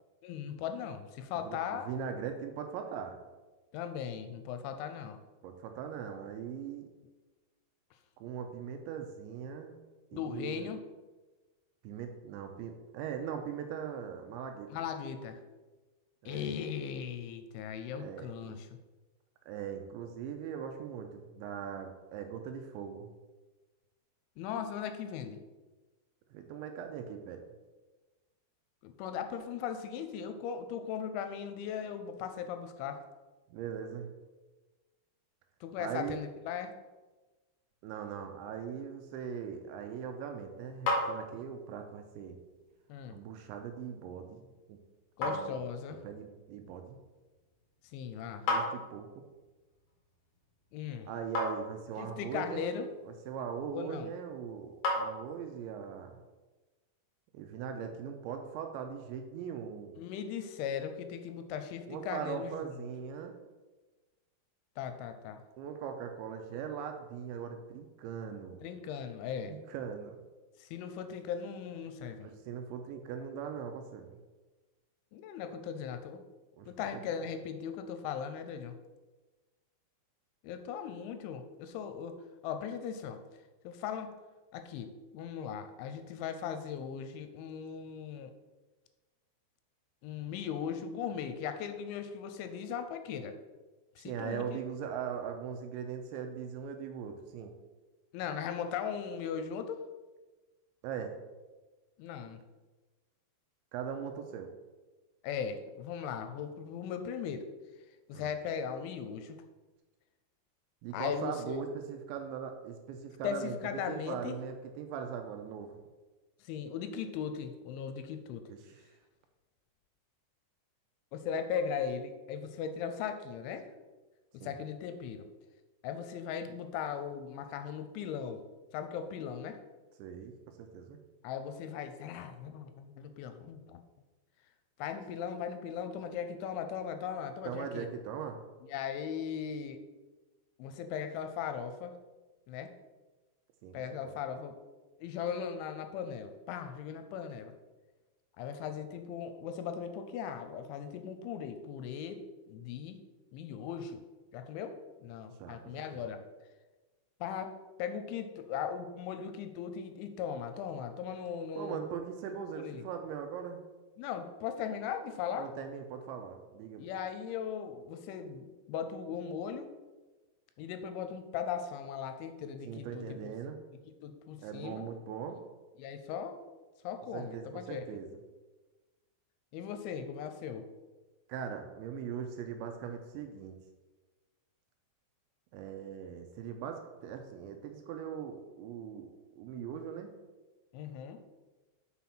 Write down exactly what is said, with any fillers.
Hum, não pode não. Se Vi- faltar, Vinagrete que não pode faltar. também. Não pode faltar não. Pode faltar não. Aí com uma pimentazinha Do reino, e pimenta, não, pi- é, não, pimenta malagueta. malagueta. Eita, aí é um cancho. É, inclusive eu gosto muito da é, gota de fogo. Nossa, onde é que vende? Feito um mercadinho aqui perto. Pronto, depois vamos fazer o seguinte, eu, co- tu compra pra mim um dia, eu passei pra buscar. Beleza. Tu conhece a tenda Aí, que lá, é? não, não. Aí você, aí obviamente, né? Repetindo aqui o prato vai ser uma Hum, buchada de bode, com, gostosa. com pé de, de bode, Sim, lá. peito de porco. Hum. Aí, aí vai ser o Chifre de arroz, né? carneiro Vai ser o ou arroz, né? não? O arroz e a e o vinagrete que não pode faltar de jeito nenhum. Me disseram que tem que botar chifre de Uma carneiro junto. farofazinha, Tá, tá, tá. uma Coca-Cola geladinha, agora trincando. Trincando, é. Trincando. Se não for trincando, não, não não serve. Se não for trincando, não dá não, parceiro. Não, não é o que eu tô dizendo, ah, tu, tu Oxe, tá querendo repetir o que eu tô falando, né, doidão? Eu tô muito. Eu sou. eu- Ó, preste atenção. Eu falo aqui, vamos lá. A gente vai fazer hoje um, um miojo gourmet, que é aquele miojo que você diz é uma panqueira. sim, Sinto aí eu muito. digo os- a- alguns ingredientes, você diz um, eu digo outro, sim. Não, nós vamos montar um miojo junto? É, Não. cada um monta o seu. É, vamos lá. Vou pro meu primeiro. Você vai pegar o miojo. De qual Aí sabor você, especificada- especificadamente? Porque tem especificadamente, vários, né? Porque tem vários agora, novo. sim, o de quitute, o novo de quitute. Ixi, Você vai pegar ele, aí você vai tirar o saquinho, né? O sim, saquinho de tempero. Aí você vai botar o macarrão no pilão. Sabe o que é o pilão, né? sei, com certeza. Aí você vai no pilão. Vai no pilão, vai no pilão, toma Jack, toma, toma, toma, toma Toma Jack. Jack, toma. E aí você pega aquela farofa, né? Sim, com Pega aquela certeza. farofa e joga na, na, na panela. Pá, joga na panela. Aí vai fazer tipo. um- Você bota bem pouquinha água. Vai fazer tipo um purê. Purê de miojo. Já comeu? Não. Vai Já, comer já. agora. Pá, pega o, quitu, ah, o molho do quitute e, e toma, toma, toma no, Ô, mano, um no pouquinho ceboseiro. Deixa eu purê. falar primeiro agora. Não, posso terminar de Não falar? termina, pode falar. Diga, E pô. aí eu, você bota o, o molho e depois bota um pedaço, uma lata inteira de Sim, tô quitute por, entendendo. de quitute por É bom, cima. muito bom. E aí só, só Com come. certeza, com Toma Jack. certeza. E você, como é o seu? Cara, meu miojo seria basicamente o seguinte. É, seria basicamente assim, é, tem que escolher o, o, o miojo, né? Uhum.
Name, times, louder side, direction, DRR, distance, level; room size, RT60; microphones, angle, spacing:
voice 1, 0.2-1.9 3.7-5.2 10.1-10.8 14.7-15.4 16.3-18.7 24.4-25.4 28.8-33.0 35.6-36.7 42.9-43.2 45.2-46.0 47.9-48.5 50.7-51.1 52.0-52.9 53.7-54.1 60.0-62.5 64.8-65.4 68.6-69.5 70.6-72.3 75.1-76.2 76.7-78.7 80.4-82.2 82.4-83.2 83.6-84.1 84.5-88.3 90.0-93.4 94.0-94.5 98.1-99.8 102.0-102.4 105.2-107.4 108.1-109.4 110.9-111.6 113.2-114.4 116.4-118.5 121.1-123.7 124.3-125.3 125.8-128.4 128.7-129.6 131.2-133.8 134.8-137.9 138.6-139.8 140.6-142.0 142.5-142.7 143.7-144.6 145.0-147.5 148.4-152.2 152.5-153.0 153.3-154.0 154.3-154.8 155.0-156.2 157.2-157.5 157.8-161.8 162.6-162.8 164.0-165.5 166.8-169.7 170.6-173.3 174.0-174.8 175.8-176.4 176.8-177.8 179.5-180.7 190.7-191.2, left 7 dB, 85° left, 8 dB, 2.9 m, -38 dB
voice 2, 1.4-3.2 5.4-6.9 8.2-9.8 10.1-10.7 11.8-14.7 16.2-16.5 17.9-18.6 19.5-23.1 26.3-27.4 33.5-34.1 35.8-36.2 37.8-42.4 43.1-44.8 45.2-45.6 46.0-47.0 48.4-49.1 51.1-52.8 53.1-56.2 57.3-60.0 61.9-63.4 65.6-68.6 69.5-70.2 72.2-74.2 76.6-76.7 76.9-77.0 94.1-97.5 100.8-101.1 103.7-104.5 108.1-108.3 110.8-113.6 113.9-115.8 118.5-118.9 124.4-124.6 130.0-131.0 137.4-138.4 143.6-144.1 155.4-156.0 161.6-163.6 165.4-166.8 172.7-173.6 174.4-175.4 177.1-178.1 181.3-183.6 185.5-190.1, right 7 dB, 85° right, 5 dB, 2.8 m, -40 dB
sound 1, 39.9-55.7, left 1 dB, 65° left, 1.6 m, -40 dB
6.2 x 5.9 x 5.6 m, 1.2 s
omnidirectional pair, 5.5 m